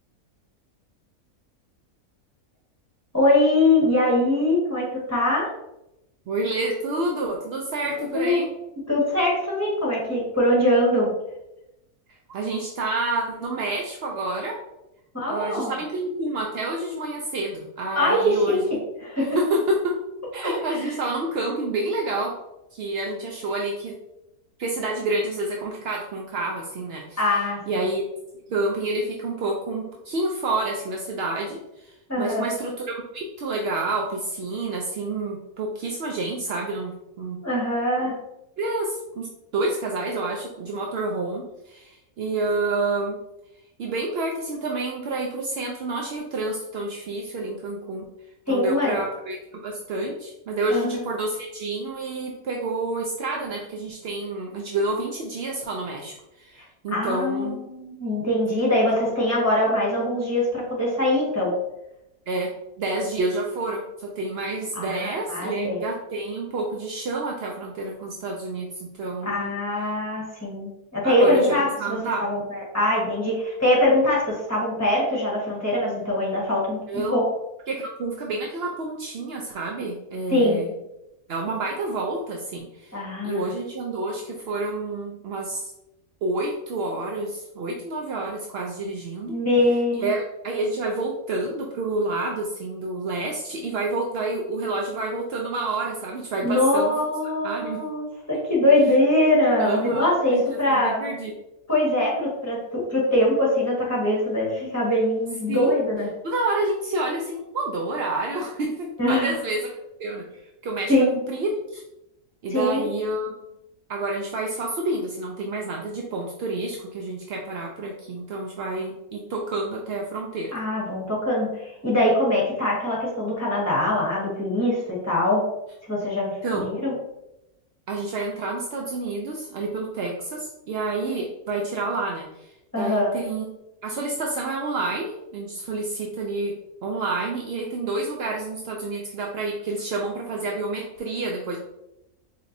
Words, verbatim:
Oi, e aí, como é que tu tá? Oi, Lê, tudo? Tudo certo por aí? Hum, tudo certo também, como é que, por onde ando? A gente tá no México agora. Ah, A gente tava em Oh, Cancún até hoje de manhã cedo. ai, que Aí chique. hoje a gente tava num camping bem legal que a gente achou ali que porque cidade grande às vezes é complicado com o carro, assim, né? Ah, E sim. aí esse camping ele fica um pouco, um pouquinho fora, assim, da cidade, mas uma Aham, estrutura muito legal, piscina, assim, pouquíssima gente, sabe? Um, um- aham. uns dois casais, eu acho, de motorhome. E, ah, e bem perto, assim, também para ir pro centro. Não achei o trânsito tão difícil ali em Cancún. Então Sim, deu para mas... aproveitar bastante. Mas daí hoje a gente aham. acordou cedinho e pegou estrada, né? Porque a gente tem. A gente ganhou vinte dias só no México. Ah, Então, entendi. Daí vocês têm agora mais alguns dias para poder sair, então. é, dez dias já foram. Só tem mais Ah, dez e ah, ainda sei. tem um pouco de chão até a fronteira com os Estados Unidos. Então, Ah, sim. Eu até ia agora a gente vai perguntar começar se a vocês estavam andar. perto. Ah, entendi. Até ia perguntar se vocês estavam perto já da fronteira, mas então ainda falta um, um Não, pouco. porque Cancún fica bem naquela pontinha, sabe? Sim. É, é uma baita volta, assim. E hoje a Ah, gente andou, acho que foram umas oito horas, oito, nove horas quase dirigindo. E me... é- aí a gente vai voltando pro lado, assim, do leste e vai voltar, e o relógio vai voltando uma hora, sabe? A gente vai passando, fuso horário. Nossa, que doideira! Aham, Nossa, a gente isso fica bem pra. perdido. Pois é, pro, pra, tu- pro tempo assim na tua cabeça deve ficar bem Sim. doida, né? Toda hora a gente se olha assim, mudou o horário. Várias vezes aconteceu, né? Porque o México é Sim, comprido. E daí sim. agora a gente vai só subindo, assim, não tem mais nada de ponto turístico que a gente quer parar por aqui, então a gente vai ir tocando até a fronteira. Ah, vão tocando. E daí como é que tá aquela questão do Canadá lá, do visto e tal? Se vocês já Então, viram? a gente vai entrar nos Estados Unidos, ali pelo Texas, e aí vai tirar lá, né? Daí Aham, tem. A solicitação é online, a gente solicita ali online, e aí tem dois lugares nos Estados Unidos que dá pra ir, que eles chamam pra fazer a biometria depois.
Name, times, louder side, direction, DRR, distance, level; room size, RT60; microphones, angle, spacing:
voice 1, 3.1-5.5 7.9-8.4 8.9-11.1 15.1-15.7 17.9-18.6 19.0-19.4 20.8-20.9 27.2-27.8 32.1-32.5 37.4-38.1 48.5-49.0 50.7-51.0 56.9-61.5 64.7-65.8 69.2-77.2 80.3-80.6 82.9-83.5 89.3-90.1 96.4-101.0 101.7-106.1 109.0-109.3 110.9-111.1 112.5-112.9 120.5-125.4 125.9-126.9 132.7-133.1, left 1 dB, 10° left, -5 dB, 1.1 m, -23 dB
voice 2, 6.3-8.4 12.3-14.5 15.3-18.6 19.2-19.6 20.3-22.3 22.7-23.9 24.6-27.2 27.7-28.0 28.5-37.4 38.6-39.3 39.5-43.2 43.8-48.0 48.5-49.4 49.6-57.6 62.3-62.5 62.8-69.5 71.0-72.2 76.9-77.2 77.7-80.7 81.3-82.9 83.2-85.6 86.2-89.3 89.9-96.9 97.4-97.8 99.6-100.4 100.7-101.3 105.5-105.8 106.2-109.7 110.0-111.8 112.4-113.4 113.9-120.5 126.4-126.7 127.9-132.5 132.8-133.5 133.8-136.5 136.8-141.6, right 2 dB, 70° right, 0 dB, 0.6 m, -29 dB
4.3 x 2.9 x 2.6 m, 0.88 s
omnidirectional pair, 1.6 m